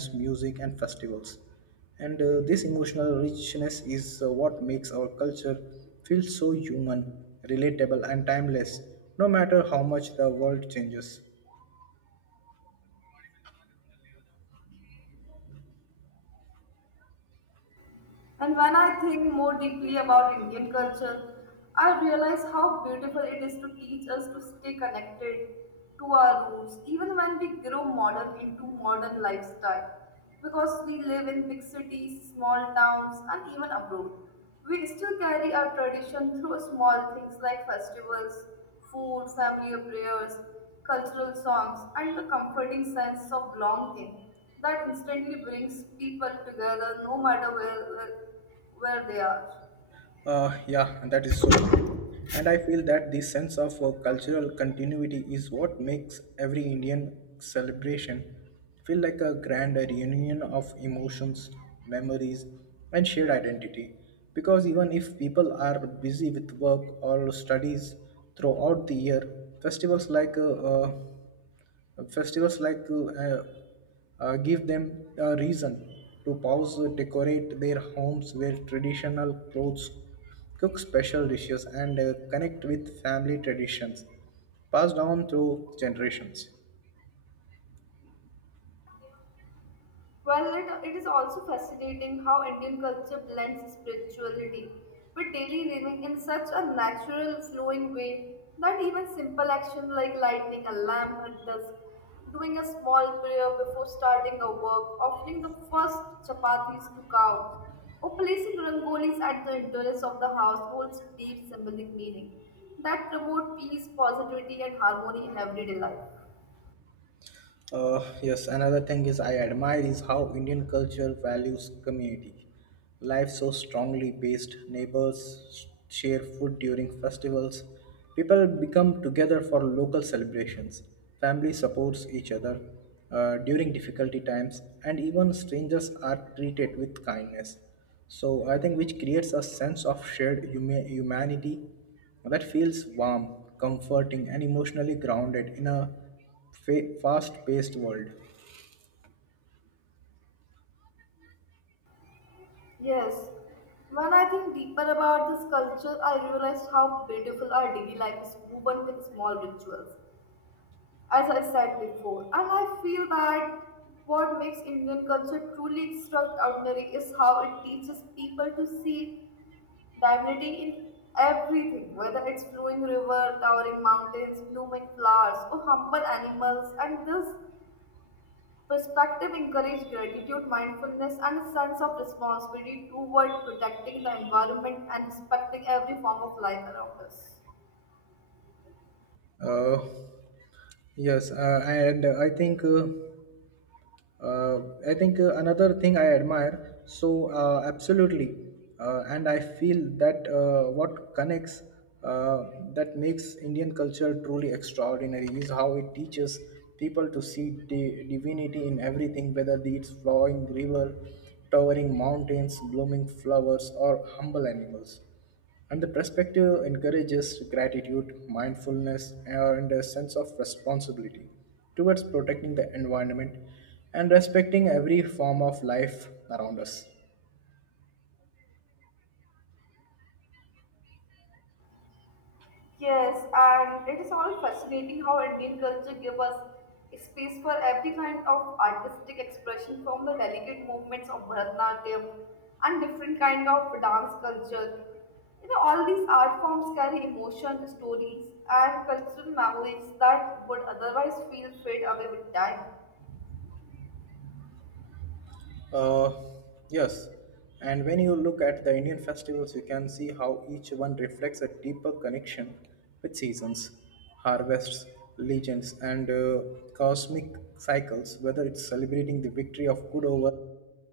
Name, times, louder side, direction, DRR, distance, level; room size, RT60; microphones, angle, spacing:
voice 1, 0.0-1.3 2.0-5.6 6.1-7.1 7.4-8.8 9.2-11.2 15.5-15.6 49.9-51.5 52.3-57.1 57.4-58.2 58.9-62.4 62.9-63.9 64.4-67.9 68.4-69.3 69.6-71.0 72.0-73.5 74.2-75.8 76.3-79.9 80.6-84.0 84.7-86.5 117.3-117.4 117.7-122.2 123.0-125.6 125.9-127.6 128.2-130.8 131.2-132.6 133.1-137.5 138.1-141.6 142.2-143.3 143.6-145.9 146.7-148.1 148.5-148.7 189.4-189.9 191.0-193.0 194.2-196.6 196.9-198.3 198.8-201.6 202.0-206.4 206.8-210.9 211.5-215.0 215.7-221.3 221.8-223.3 223.9-226.8 253.1-253.4 253.8-253.9 254.2-254.4 255.0-256.2 256.7-257.0 257.6-262.5 263.0-263.7 264.2-264.8 265.2-266.5 266.8-267.3 267.6-270.3, right 7 dB, 85° right, 12 dB, 1.3 m, -27 dB
voice 2, 18.4-21.3 21.7-25.5 26.0-29.9 30.4-34.1 34.6-38.3 38.9-40.4 40.8-44.1 44.6-45.7 46.0-48.2 48.8-49.5 51.4-51.8 52.3-52.4 90.3-93.6 93.9-94.7 95.2-98.3 98.6-101.6 102.3-107.5 108.0-112.3 112.8-116.1 152.8-153.2 153.9-159.9 161.1-163.6 164.1-169.1 170.0-170.8 171.1-177.3 178.7-187.1 232.8-236.4 236.9-242.1 242.6-244.8 245.4-248.2 248.5-252.6, left 2 dB, 45° left, 4 dB, 2.0 m, -28 dB
28.5 x 12.5 x 7.4 m, 1.1 s
omnidirectional pair, 1.2 m